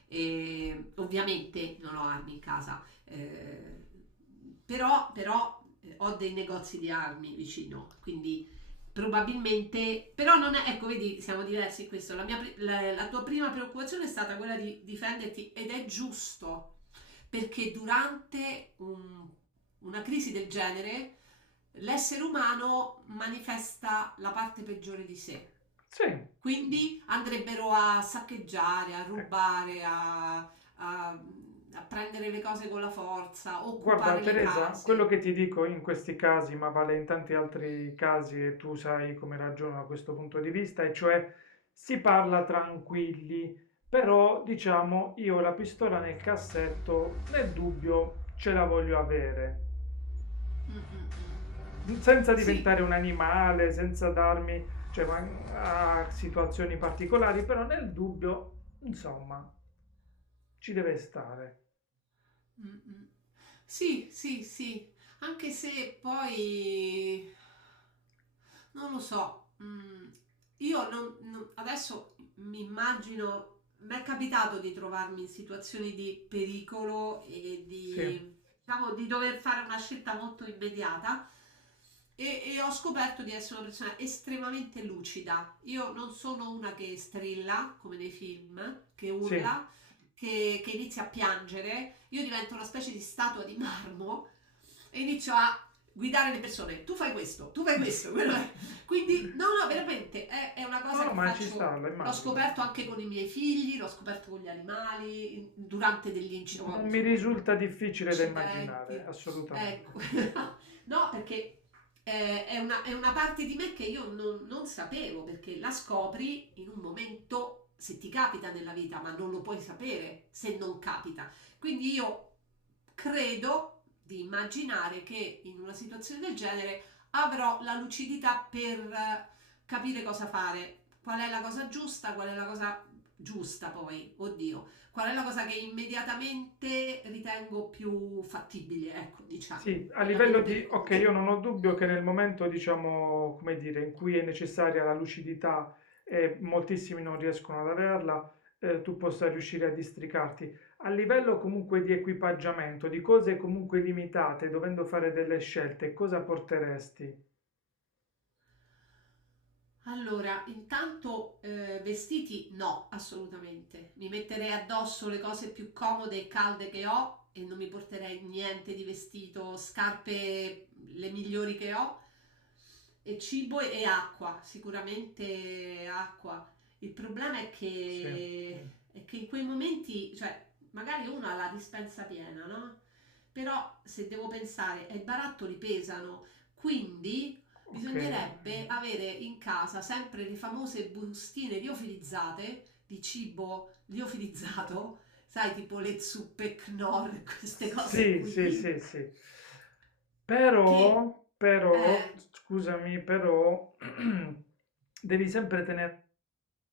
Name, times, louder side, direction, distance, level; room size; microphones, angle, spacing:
voice 1, 0.0-4.0 4.3-5.6 5.8-8.5 9.0-16.6 16.9-19.3 19.8-21.1 21.7-25.5 26.4-34.7 50.7-51.4 52.5-52.6 62.6-63.0 63.4-67.7 68.5-70.1 70.6-72.1 72.4-73.5 73.8-78.3 78.7-81.3 82.2-89.6 90.2-94.3 94.7-95.7 96.0-101.6 102.0-107.3 108.1-111.5 112.1-122.2 123.0-123.7 124.1-129.3 129.7-130.7 131.0-132.8 133.2-140.4 140.8-140.9 159.8-172.0 172.7-172.8 173.1-176.5 176.8-180.4 180.7-182.8 183.4-187.4 187.7-192.6 192.9-194.9 195.3-198.7 200.7-200.9 201.7-202.1, right 2 dB, 60° right, 0.6 m, -35 dB
voice 2, 25.9-26.2 33.8-41.3 41.9-43.5 43.9-48.1 48.4-49.6 51.8-54.6 54.9-58.4 58.8-59.5 60.6-61.5 77.9-78.1 89.3-89.5 100.9-102.1 106.7-109.7 139.6-145.7 146.1-148.3 148.6-150.5 150.8-157.1 178.0-178.2 187.7-188.3 197.9-199.6 200.3-201.1 201.4-202.0 202.5-204.4 205.0-205.9, left 4 dB, 60° left, 0.5 m, -29 dB
sound 1, 45.6-60.2, equal, 5° left, 0.5 m, -38 dB
2.8 x 2.5 x 2.8 m
head